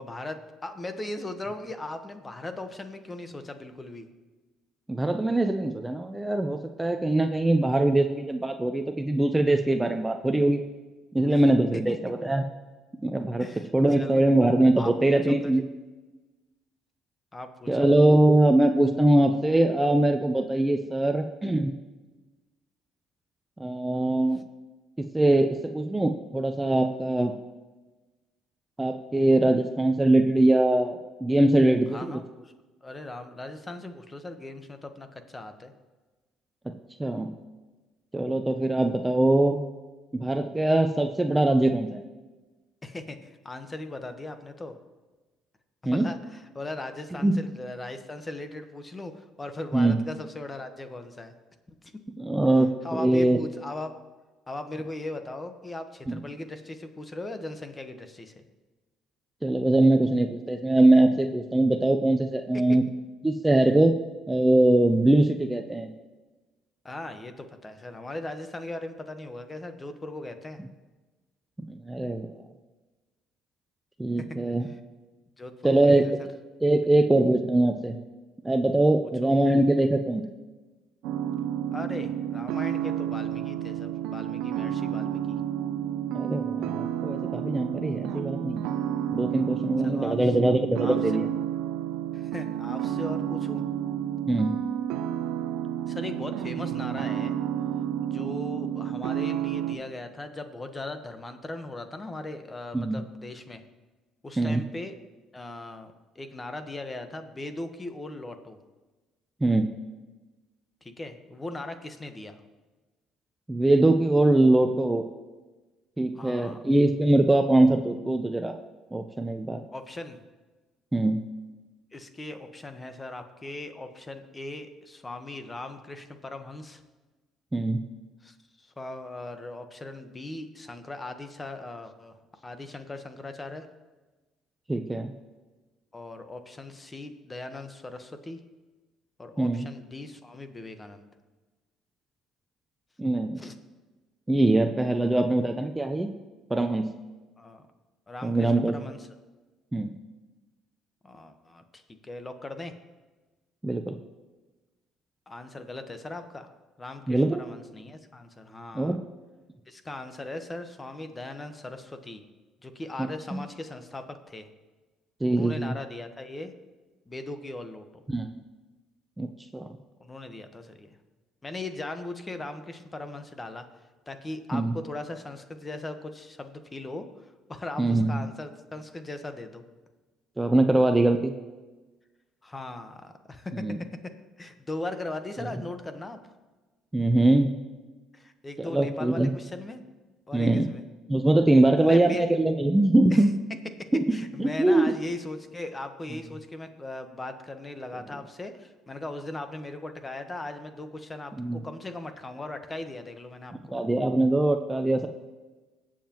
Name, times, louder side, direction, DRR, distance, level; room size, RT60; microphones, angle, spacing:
voice 1, 0.0-4.1 11.3-11.4 13.4-13.7 14.0-14.2 14.8-15.5 17.3-17.7 31.9-32.5 32.8-35.7 42.8-44.8 45.8-51.3 51.7-51.8 52.8-54.0 54.5-58.3 62.5-62.7 66.8-70.6 74.2-74.3 74.6-74.8 75.4-76.1 79.2-79.3 81.7-85.4 89.8-90.2 90.8-91.0 92.1-93.6 95.9-97.3 98.0-103.6 104.2-104.9 105.3-108.6 110.8-112.4 116.1-116.6 119.7-120.2 121.9-126.8 128.2-132.2 132.4-133.7 135.9-138.4 139.2-141.1 143.4-143.5 147.4-147.7 148.1-149.0 151.0-152.7 155.3-156.5 156.8-159.0 159.7-162.2 162.6-164.5 165.3-166.5 167.1-168.0 170.0-171.0 171.4-173.7 174.1-179.6 182.4-186.2 188.1-189.8 190.3-190.8 191.8-192.3 193.1-193.3 193.8-203.8, left 2 dB, 20° left, 8 dB, 1.2 m, -39 dB
voice 2, 4.9-10.6 11.1-12.4 13.0-13.5 13.7-15.6 17.7-21.7 23.6-24.4 25.0-27.3 28.8-32.1 37.0-37.3 38.1-39.6 40.1-42.0 45.9-46.1 47.2-47.4 49.7-50.0 52.2-53.4 56.1-56.2 59.4-62.8 63.2-64.0 64.3-65.9 71.7-72.3 74.0-74.7 75.6-76.1 76.6-78.0 78.4-80.2 86.1-88.7 89.1-91.4 94.3-94.6 102.7-103.0 104.4-104.6 109.4-109.7 113.5-115.1 116.0-118.5 118.9-119.6 120.9-121.2 127.5-127.8 134.7-135.1 139.4-139.7 143.0-143.4 144.3-146.1 146.5-146.9 148.2-148.8 149.7-149.9 153.6-154.0 157.1-157.4 158.7-159.0 163.3-163.4 165.2-165.8 168.1-168.3 169.2-169.3 169.5-169.7 174.5-174.8 177.8-178.2 180.4-181.3 183.5-183.8 186.9-187.5 188.6-189.3 190.3-190.7 191.1-193.3 193.9-195.0 201.4-201.6 203.7-205.1, right 1 dB, 15° right, 6 dB, 0.7 m, -22 dB
sound 1, 81.0-99.8, right 10 dB, 80° right, 0.5 m, -30 dB
20.5 x 7.5 x 3.0 m, 1.2 s
supercardioid pair, 70°, 0 cm